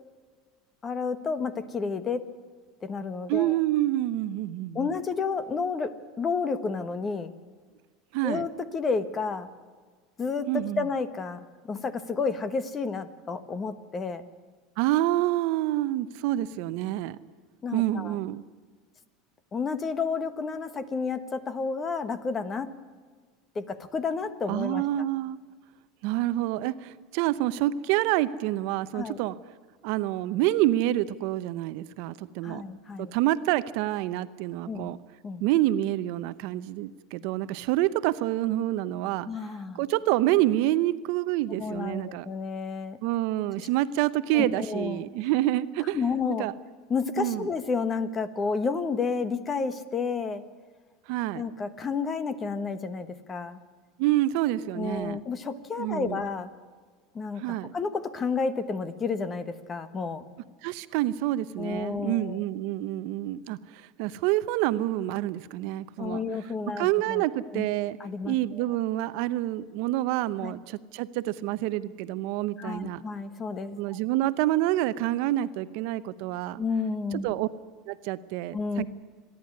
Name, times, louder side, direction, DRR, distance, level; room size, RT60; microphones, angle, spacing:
voice 1, 0.8-2.2 2.8-3.6 4.7-7.3 8.2-9.5 10.2-14.3 17.6-18.2 19.5-22.7 23.5-24.8 28.9-29.2 32.4-33.1 34.7-34.9 35.2-35.4 39.3-39.8 41.6-43.0 44.3-45.1 45.9-46.5 46.9-50.4 51.3-53.6 54.7-56.5 57.1-60.3 61.6-62.4 66.0-67.2 67.5-67.6 68.0-68.6 70.4-70.5 72.6-73.8 76.6-77.3 78.5-78.8, left 4 dB, 25° left, 13 dB, 1.3 m, -31 dB
voice 2, 3.3-4.9 8.1-8.5 10.5-10.8 14.8-17.2 17.7-18.4 24.5-25.4 26.0-29.4 29.8-32.6 33.0-35.0 35.4-39.3 39.7-42.3 43.0-46.1 46.4-46.5 47.2-47.5 51.1-51.4 54.0-55.2 55.8-56.2 57.4-57.7 60.6-66.2 66.8-68.0 68.2-73.0 73.8-76.6 77.1-77.5 77.9-78.8, right 15 dB, 65° right, 14 dB, 0.8 m, -27 dB
28.0 x 11.5 x 9.7 m, 1.5 s
supercardioid pair, 130°, 0 cm